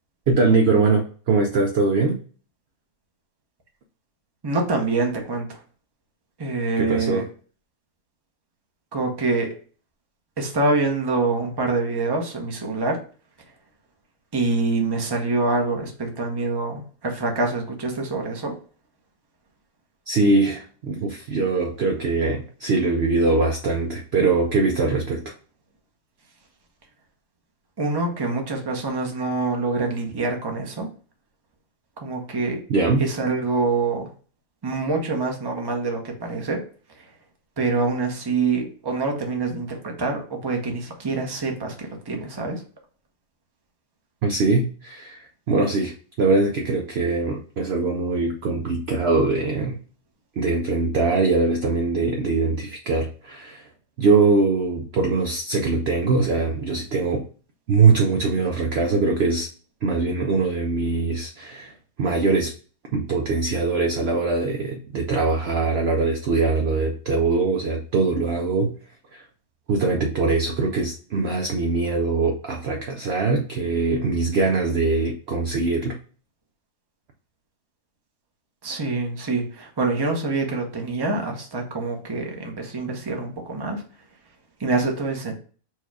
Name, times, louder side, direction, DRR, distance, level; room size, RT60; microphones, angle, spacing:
voice 1, 0.3-2.2 6.8-7.2 20.1-25.3 32.7-33.1 44.2-49.8 50.4-53.7 54.0-57.3 57.7-59.5 59.8-62.5 62.9-68.7 69.1-69.2 69.7-76.0, right 3 dB, 60° right, 3 dB, 0.7 m, -22 dB
voice 2, 4.4-5.6 6.4-7.2 8.9-9.5 10.4-13.0 14.3-18.5 27.8-30.9 32.0-32.6 33.0-34.1 34.6-36.6 37.0-37.1 37.6-42.6 78.6-83.8 84.6-85.3, right 3 dB, 20° right, 2 dB, 0.7 m, -25 dB
4.6 x 2.3 x 4.6 m, 0.40 s
omnidirectional pair, 1.5 m